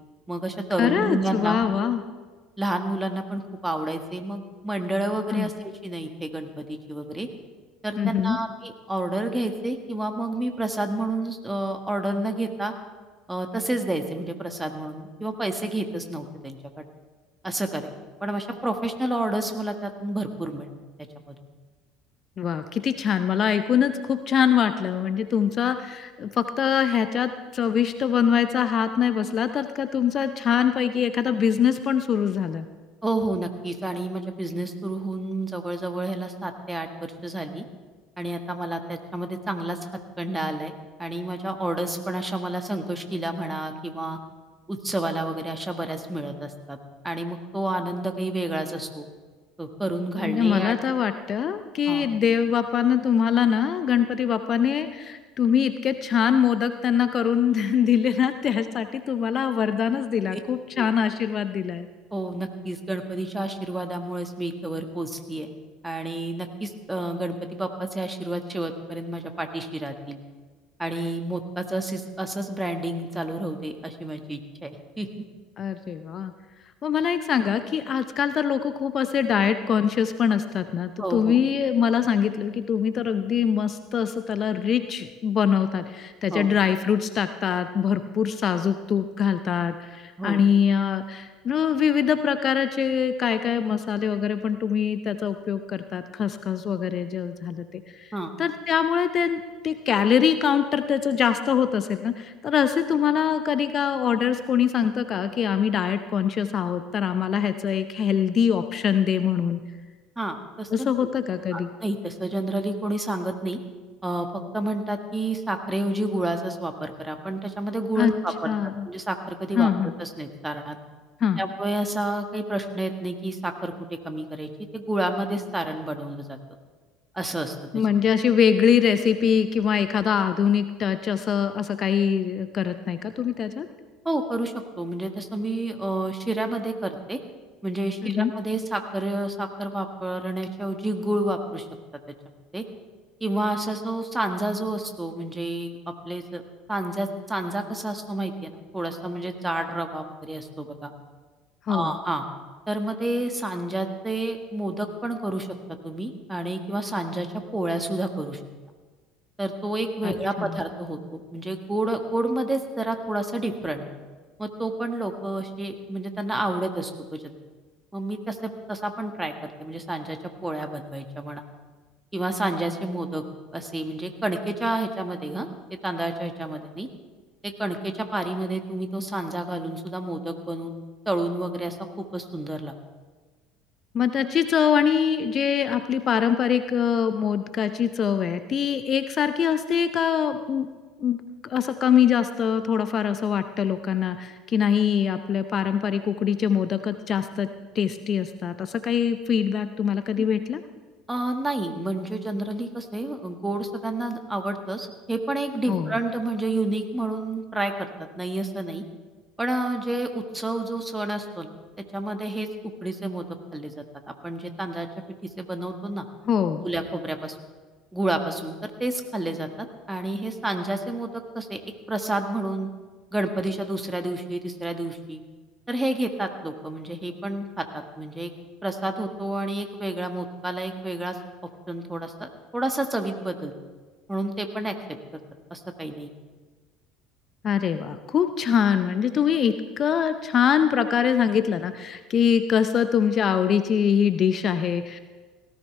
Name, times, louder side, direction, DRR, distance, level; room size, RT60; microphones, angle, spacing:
voice 1, 0.3-1.9 2.6-7.3 7.8-12.7 13.3-16.9 17.4-17.9 18.2-20.7 21.3-21.4 33.0-37.6 38.2-39.8 40.2-40.7 41.0-44.2 44.7-46.8 47.0-49.1 49.6-50.8 51.9-52.1 60.3-60.4 60.7-60.9 62.1-65.5 65.8-70.2 70.8-75.2 81.0-81.4 86.3-86.5 90.2-90.4 98.1-98.3 110.2-111.1 111.5-113.6 114.0-118.5 118.8-119.7 120.0-120.8 121.4-123.7 124.0-126.4 127.1-127.5 134.0-137.2 137.6-141.7 142.5-142.6 143.2-146.4 146.7-150.9 151.7-152.2 152.7-155.5 155.8-157.3 157.5-158.4 159.4-163.9 164.4-167.3 167.9-171.4 172.1-173.2 173.5-175.5 175.8-176.9 177.4-180.8 181.0-182.7 200.2-200.3 201.1-207.9 208.2-208.8 209.4-211.5 211.9-212.5 212.8-214.9 215.2-216.0 216.6-217.4 217.9-219.5 219.9-221.6 221.9-222.7 223.1-225.2 225.7-228.3 228.6-231.2 231.7-233.5 234.1-234.7 235.1-235.2 235.5-236.1, right 1 dB, 10° right, 5 dB, 1.7 m, -29 dB
voice 2, 0.8-2.0 5.3-5.5 8.0-8.4 22.4-32.7 50.2-61.9 75.6-76.3 76.8-109.6 110.7-111.7 118.0-118.1 118.4-118.9 119.5-119.9 121.2-121.4 127.7-133.7 138.0-138.3 151.7-152.0 160.0-160.6 183.9-190.7 191.0-197.5 197.7-200.6 205.7-206.0 216.3-216.6 237.4-245.0, left 8 dB, 45° left, 10 dB, 0.7 m, -23 dB
17.5 x 14.0 x 3.4 m, 1.4 s
hypercardioid pair, 65°, 0 cm